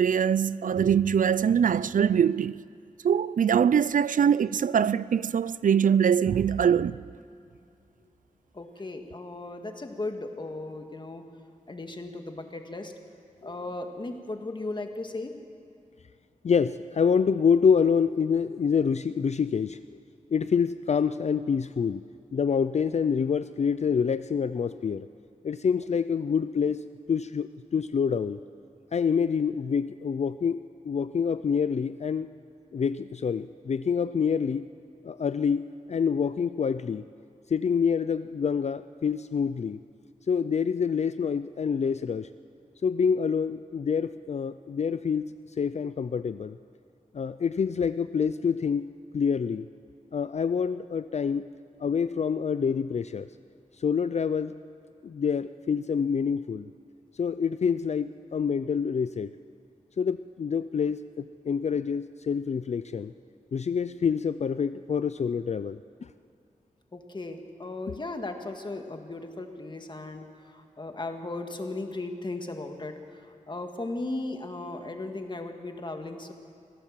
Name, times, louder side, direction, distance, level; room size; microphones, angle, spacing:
voice 1, 0.0-2.6 3.0-7.0, right 8 dB, 80° right, 0.4 m, -23 dB
voice 2, 8.5-11.2 11.7-12.9 13.4-15.4 66.9-76.3, left 2 dB, 35° left, 1.8 m, -36 dB
voice 3, 16.4-19.8 20.3-22.0 22.3-25.1 25.4-28.4 28.9-32.3 32.7-34.6 35.0-37.0 37.5-39.8 40.3-42.3 42.8-46.6 47.1-49.7 50.1-51.5 51.8-53.3 53.8-54.5 55.0-56.7 57.2-59.3 60.0-63.1 63.5-66.1, left 6 dB, 55° left, 0.4 m, -27 dB
25.0 x 17.0 x 7.4 m
wide cardioid pair, 110°, 13 cm